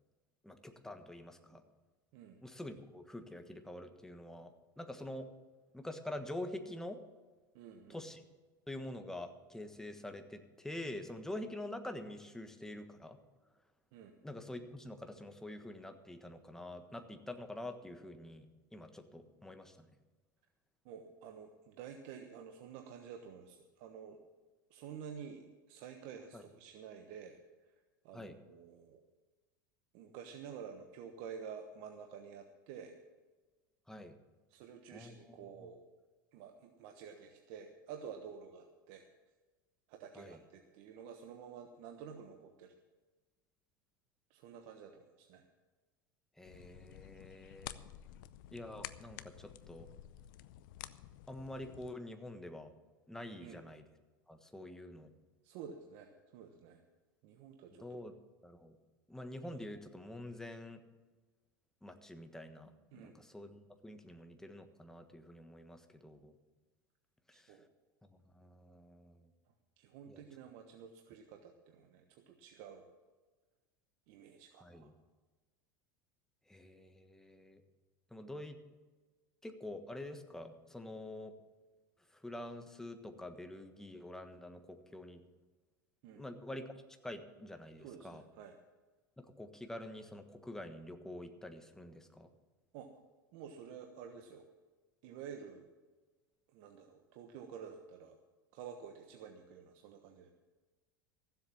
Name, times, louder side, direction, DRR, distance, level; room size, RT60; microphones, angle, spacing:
voice 1, 0.4-1.6 2.4-5.3 5.7-7.0 7.9-8.2 8.7-13.2 14.2-19.9 26.3-26.4 28.1-28.4 33.9-34.1 34.9-35.5 40.2-40.4 46.4-47.8 48.5-49.9 51.3-52.7 53.1-53.8 54.3-55.1 57.8-58.1 58.4-58.8 59.1-60.8 61.8-66.3 67.3-67.5 68.3-69.3 70.1-70.2 74.6-74.9 76.5-77.6 78.1-78.6 79.4-81.3 82.2-85.2 86.1-86.7 87.0-88.2 89.2-92.3, left 1 dB, 5° left, 6 dB, 1.4 m, -46 dB
voice 2, 7.5-8.0 13.9-14.1 20.8-24.2 24.7-27.4 28.0-29.0 29.9-32.9 34.5-35.8 36.3-39.1 39.9-42.7 44.3-45.4 53.4-53.6 55.4-56.8 57.2-58.0 62.9-63.1 67.3-67.7 69.8-72.8 74.1-74.9 86.0-86.2 87.8-88.6 92.7-92.9 93.3-94.5 95.0-95.7 96.5-98.2 98.5-100.3, right 7 dB, 65° right, 4 dB, 1.2 m, -50 dB
Fire cracking outdoor at night, 46.4-51.9, left 13 dB, 70° left, 0.6 m, -51 dB
15.5 x 7.7 x 7.2 m, 1.3 s
hypercardioid pair, 100°, 11 cm